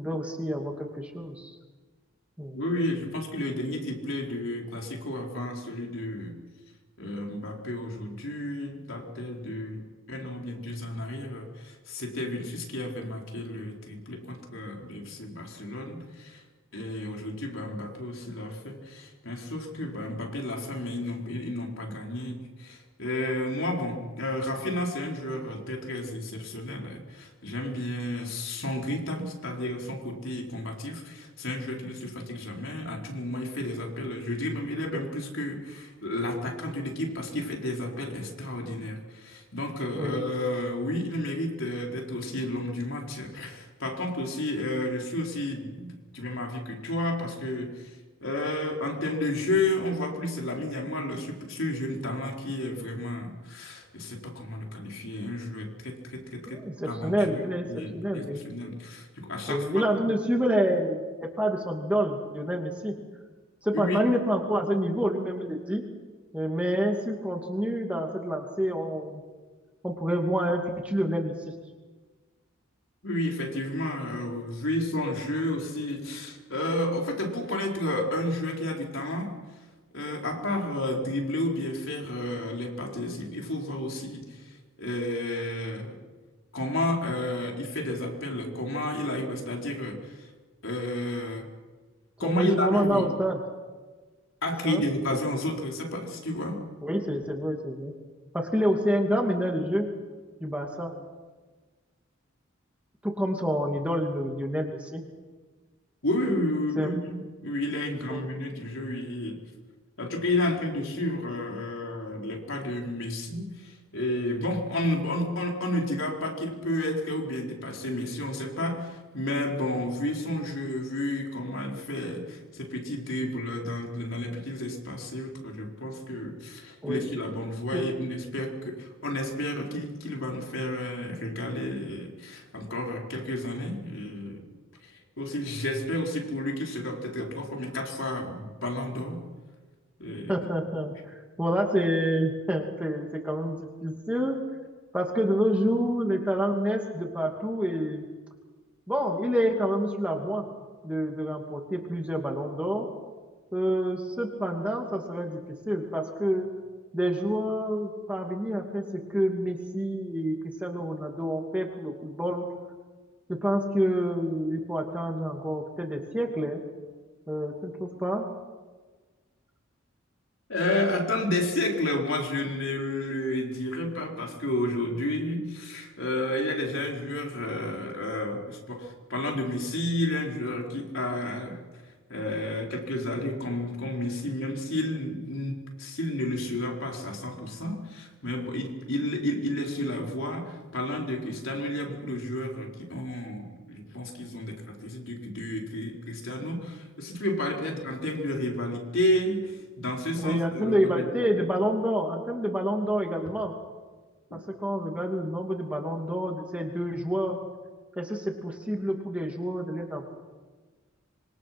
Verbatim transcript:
va aussi avoir quelque chose. Oui, oui, je pense que le dernier triplé de Classico avant celui de euh, Mbappé aujourd'hui datait de un an, bien deux ans en arrière. C'était Vinicius qui avait marqué le triplé contre euh, le F C Barcelone. Et aujourd'hui, bah, Mbappé aussi l'a fait. Mais sauf que bah, Mbappé l'a fait, mais ils n'ont ils n'ont pas gagné. Euh, moi, bon, euh, Rafinha, c'est un joueur très, très exceptionnel. J'aime bien son grit, c'est-à-dire son côté combatif. C'est un joueur qui ne se fatigue jamais. À tout moment, il fait des appels. Je dirais même, il est même plus que l'attaquant de l'équipe parce qu'il fait des appels extraordinaires. Donc, euh, oui, il mérite euh, d'être aussi l'homme du match. Par contre, aussi, euh, je suis aussi du même avis que toi parce que euh, en termes de jeu, on voit plus Lamine Yamal, ce, ce jeune talent qui est vraiment, je ne sais pas comment le qualifier, un joueur très, très, très, très exceptionnel. Il est exceptionnel. exceptionnel. Du coup, à chaque il fois, est en train de suivre les, les pas de son idole, Lionel Messi. Cependant, oui, il n'est pas encore à ce niveau, lui-même il le dit. Mais s'il continue dans cette lancée, on, on pourrait voir un futur Lionel Messi. Oui, effectivement, euh, vu son jeu aussi. Euh, en fait, pour connaître un joueur qui a du talent, euh, à part euh, dribbler ou bien faire euh, les passes décisives, il faut voir aussi euh, comment euh, il fait des appels, comment il arrive, c'est-à-dire euh, comment il arrive à créer des occasions aux autres. Je ne sais pas si tu vois. Oui, c'est vrai, c'est vrai. Parce qu'il est aussi un grand meneur de jeu du Barça. Tout comme son idole Lionel Messi. Oui, oui, oui, oui, oui, il a une grande minute du jeu. Il... En tout cas, il est en train de suivre euh, les pas de Messi. Et bon, on, on, on, on ne dira pas qu'il peut être ou bien dépasser Messi, on ne sait pas. Mais bon, vu son jeu, vu comment il fait ses petits dribbles dans, dans les petits espaces et autres, je pense qu'il oui. est sur la bonne voie et on espère que, on espère qu'il qu'il va nous faire régaler encore quelques années. Et aussi, j'espère aussi pour lui qu'il sera peut-être trois fois, mais quatre fois Ballon d'Or. Et... Voilà, c'est quand même difficile parce que de nos jours, les talents naissent de partout et bon, il est quand même sur la voie de, de remporter plusieurs ballons d'or. Euh, cependant, ça serait difficile parce que des joueurs parvenir à faire ce que Messi et Cristiano Ronaldo ont fait pour le football, je pense qu'il faut attendre encore peut-être des siècles. Hein. Euh, tu ne trouves pas? Euh, attendre des siècles, moi je ne le dirais pas parce qu'aujourd'hui, euh, il y a déjà un joueur, euh, euh, parlant de Messi, il y a un joueur qui a euh, quelques années comme, comme Messi, même s'il s'il ne le sera pas à cent pour cent, mais bon, il, il, il est sur la voie. Parlant de Cristiano, il y a beaucoup de joueurs qui ont, je pense qu'ils ont des caractéristiques de, de, de Cristiano. Si tu veux parler peut-être en termes de rivalité, dans ce sens. Oui, en termes de rivalité et de ballon d'or, en termes de ballon d'or également. Parce que quand on regarde le nombre de ballons d'or de ces deux joueurs, est-ce que c'est possible pour des joueurs de les avoir?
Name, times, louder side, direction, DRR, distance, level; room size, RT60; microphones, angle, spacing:
voice 1, 0.0-1.5 2.4-2.6 39.9-40.2 56.5-58.4 59.5-62.9 63.6-65.8 66.3-69.2 69.8-71.4 92.2-93.4 94.6-94.9 96.8-97.9 98.3-99.9 100.4-100.9 103.0-105.0 106.8-107.0 108.1-108.2 126.8-127.1 127.7-127.9 140.3-144.4 144.9-148.1 148.9-150.5 150.8-152.9 153.5-156.5 156.9-162.5 163.3-166.6 167.3-168.3 200.1-203.5 204.3-207.4 208.0-210.1, equal, 5° right, 1 dB, 2.6 m, -28 dB
voice 2, 2.5-6.4 7.0-9.8 10.1-16.4 16.7-47.9 48.2-60.0 63.7-64.0 73.0-79.4 79.9-84.5 84.8-86.0 86.5-90.3 90.6-91.5 92.2-93.1 94.4-96.6 106.0-109.4 110.0-134.4 134.8-134.9 135.2-139.2 140.0-140.4 170.5-181.6 182.1-201.1 204.3-204.4, left 1 dB, 75° left, 0 dB, 4.5 m, -31 dB
26.0 x 24.0 x 6.1 m, 1.3 s
head